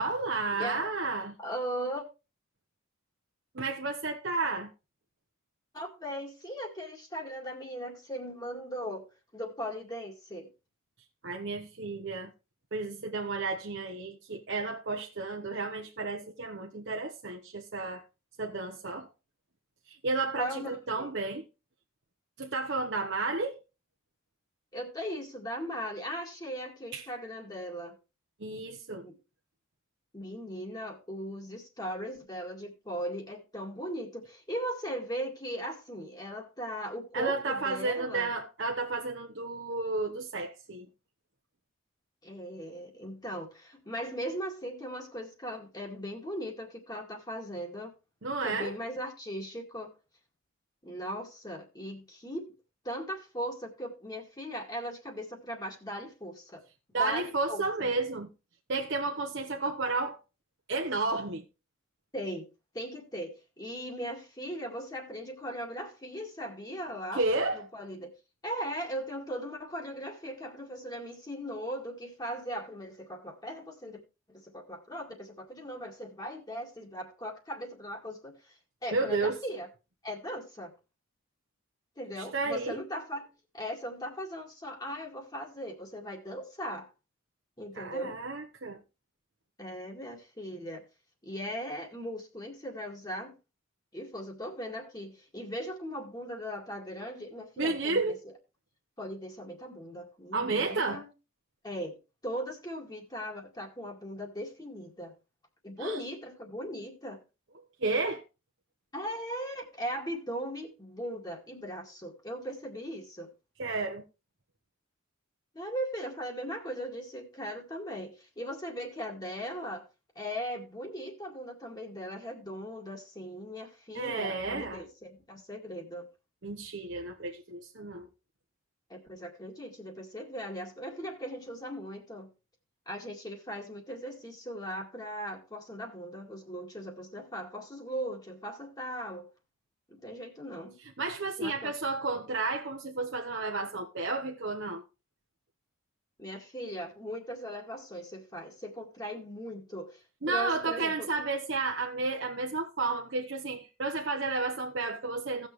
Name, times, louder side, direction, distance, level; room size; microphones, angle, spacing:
voice 1, 0.0-1.3 3.5-4.7 11.2-12.3 12.7-18.0 18.4-19.1 19.9-21.4 22.4-23.6 26.9-27.0 28.4-29.1 37.1-40.9 48.2-48.7 56.9-58.3 58.7-60.2 60.7-61.4 67.1-67.7 78.9-79.4 82.2-82.8 87.7-88.8 97.6-98.2 100.3-101.0 105.8-106.0 107.8-108.2 113.6-114.0 123.9-124.8 126.4-128.1 141.0-144.8 150.2-155.5, right 3 dB, 60° right, 1.0 m, -32 dB
voice 2, 0.5-0.9 1.4-2.0 5.7-9.0 9.3-10.5 20.4-21.1 24.7-28.0 29.0-29.2 30.1-38.3 42.2-47.9 48.4-49.9 50.8-52.5 52.8-56.6 57.0-57.9 62.1-62.4 62.7-67.2 67.5-68.1 68.4-74.0 74.3-79.7 80.0-80.7 82.0-83.3 83.5-86.9 87.6-88.2 89.6-90.8 91.2-93.4 93.9-98.3 99.0-101.1 101.6-102.0 102.2-105.1 105.6-107.2 108.9-113.3 115.5-119.8 120.2-126.1 128.9-132.3 132.9-139.3 139.9-140.8 141.4-141.7 146.2-151.1, equal, 20° left, 2.1 m, -38 dB
17.0 x 6.6 x 3.2 m
head